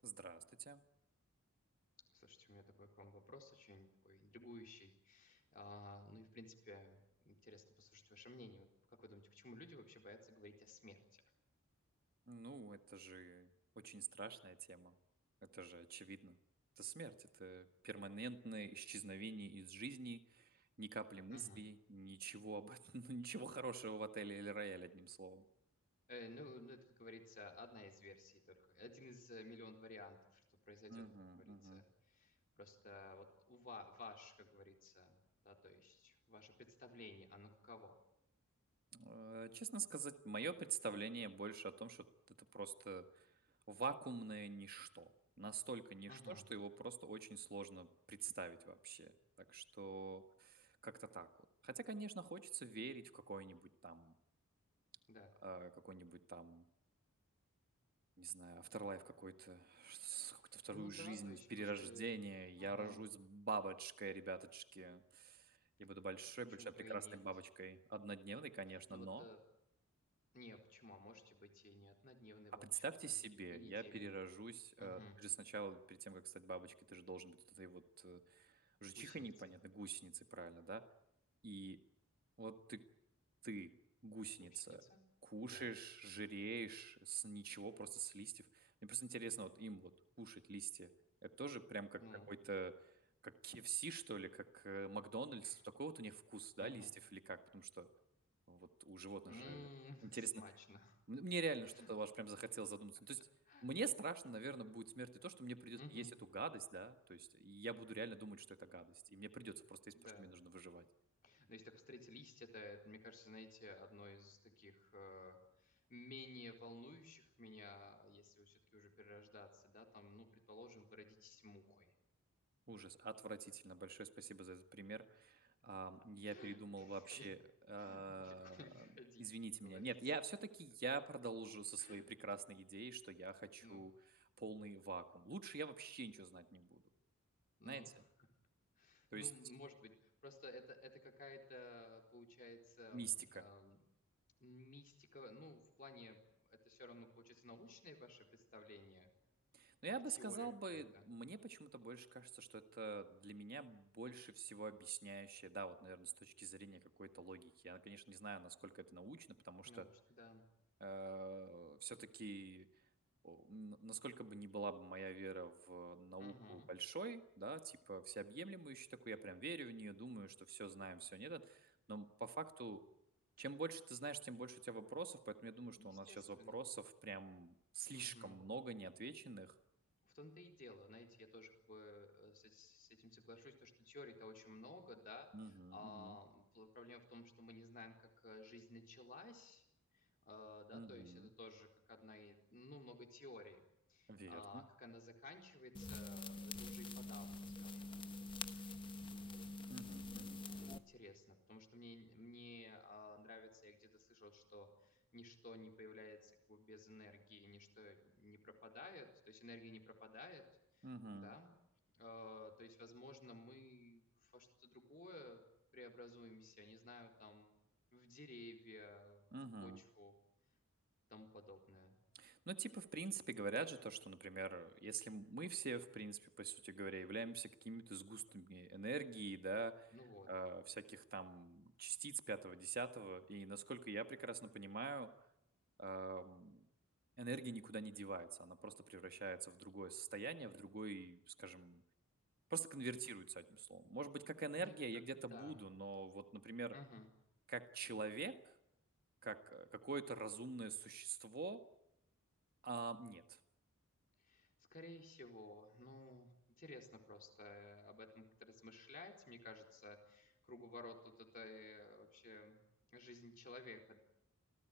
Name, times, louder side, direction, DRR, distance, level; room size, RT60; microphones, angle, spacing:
voice 1, 0.0-0.8 12.3-14.9 15.5-16.3 16.8-20.5 20.8-25.4 30.9-31.8 38.9-42.0 42.5-43.3 43.7-45.1 45.4-49.1 49.5-51.3 51.6-54.1 55.4-56.6 58.2-69.3 72.6-78.5 78.8-80.8 81.4-81.8 82.4-82.8 83.4-83.7 84.0-84.8 85.2-89.9 90.2-90.9 91.2-92.0 92.3-92.7 93.2-96.8 97.1-97.9 98.5-99.7 100.1-100.3 101.1-103.2 103.6-106.1 106.3-110.9 122.7-127.4 127.7-128.6 129.2-133.9 134.4-136.8 137.6-137.8 139.1-139.3 142.9-143.4 149.5-159.8 160.8-162.6 163.2-172.8 173.4-179.5 185.3-186.2 190.7-191.3 194.1-194.6 199.7-200.4 210.8-211.3 219.3-219.8 222.2-229.9 230.3-235.1 235.8-236.7 237.2-241.8 242.5-246.7 247.5-248.5 249.2-251.6 252.6-253.4, right 4 dB, 40° right, 8 dB, 1.6 m, -47 dB
voice 2, 2.1-11.2 21.3-21.6 26.1-31.1 31.4-35.2 35.4-38.0 46.1-46.5 55.1-55.3 60.3-62.1 62.6-63.0 66.5-67.2 68.9-69.4 70.3-72.7 73.1-74.2 74.8-75.2 79.0-79.5 84.4-85.0 85.4-85.7 92.0-92.3 95.4-95.6 96.6-96.9 99.3-101.0 101.8-101.9 103.5-103.7 105.8-106.1 109.9-110.3 111.2-121.9 126.3-127.3 127.8-129.2 129.6-129.8 131.8-132.1 133.6-133.8 137.6-138.0 138.8-139.9 140.2-143.8 144.4-149.1 150.1-151.0 159.6-160.4 166.2-166.7 175.7-176.6 177.9-178.4 180.0-189.6 189.9-198.0 199.1-199.5 200.6-210.4 210.7-211.5 211.9-215.4 215.7-217.6 217.9-220.1 221.1-222.0 229.9-230.3 244.6-245.0 245.3-245.6 246.7-247.1 254.2-256.3 256.6-262.6 262.9-264.0, left 2 dB, 40° left, 2 dB, 4.2 m, -57 dB
sound 1, 195.7-200.8, left 2 dB, 20° left, 1.0 m, -47 dB
27.5 x 18.0 x 9.1 m, 0.81 s
head